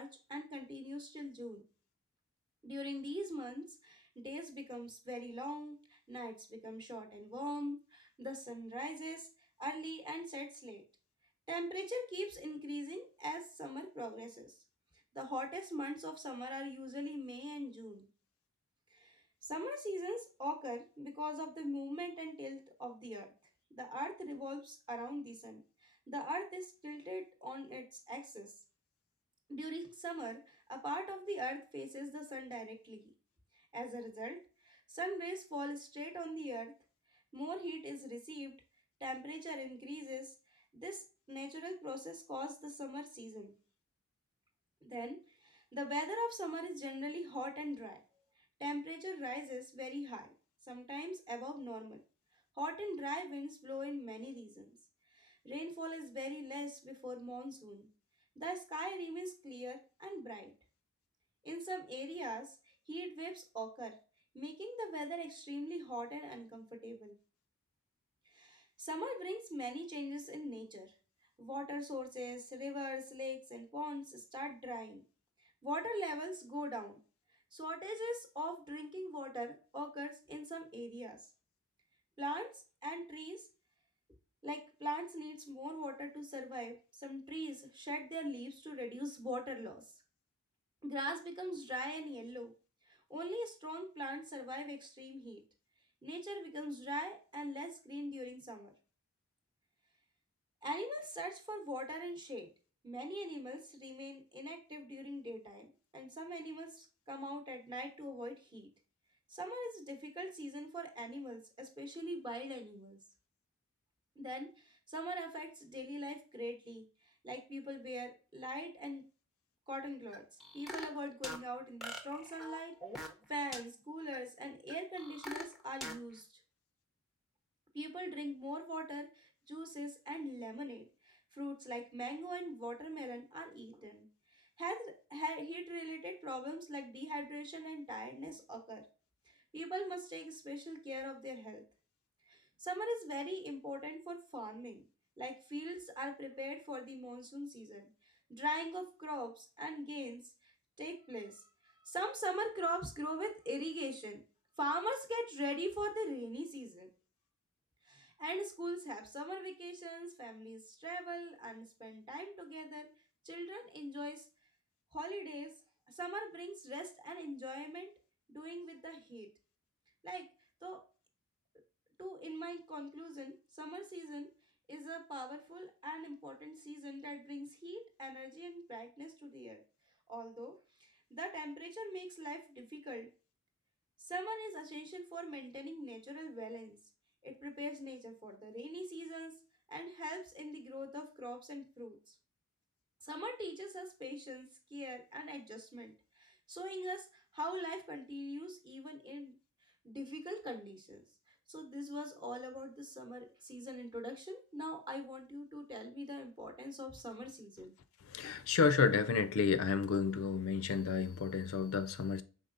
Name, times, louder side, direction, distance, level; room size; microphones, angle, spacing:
voice 1, 0.0-1.6 2.6-9.3 9.6-10.8 11.5-14.5 15.1-18.1 18.9-23.3 23.7-28.5 29.5-33.0 33.5-34.4 34.6-36.7 37.3-38.5 39.0-41.0 41.3-43.5 44.8-48.0 48.6-50.3 50.7-52.0 52.6-54.7 55.1-57.9 58.4-60.5 61.4-64.0 64.3-67.1 68.3-70.9 71.4-75.0 75.6-77.0 77.5-81.2 82.2-82.5 82.8-83.5 84.4-89.8 90.8-92.5 92.9-95.4 96.0-98.7 100.6-102.5 102.8-105.6 105.9-108.7 109.3-113.0 114.2-119.0 119.7-120.2 120.5-126.3 127.7-134.0 134.3-138.8 139.3-141.6 142.3-144.8 145.2-154.2 154.6-156.9 157.8-162.9 163.2-164.3 164.9-165.5 165.9-167.9 168.3-169.3 170.0-170.2 170.6-170.8 172.0-174.3 174.7-179.6 180.1-180.5 180.8-183.1 184.0-186.8 187.2-189.3 189.7-192.1 193.0-199.3 199.8-201.0 201.3-207.7, equal, 20° right, 0.9 m, -43 dB
sound 1, 120.1-121.4 121.8-123.3 123.5-123.6 124.1-124.2 124.7-126.0, left 1 dB, ahead, 0.6 m, -44 dB
voice 2, 208.0-212.2, left 5 dB, 70° left, 0.4 m, -31 dB
5.4 x 3.8 x 2.5 m
head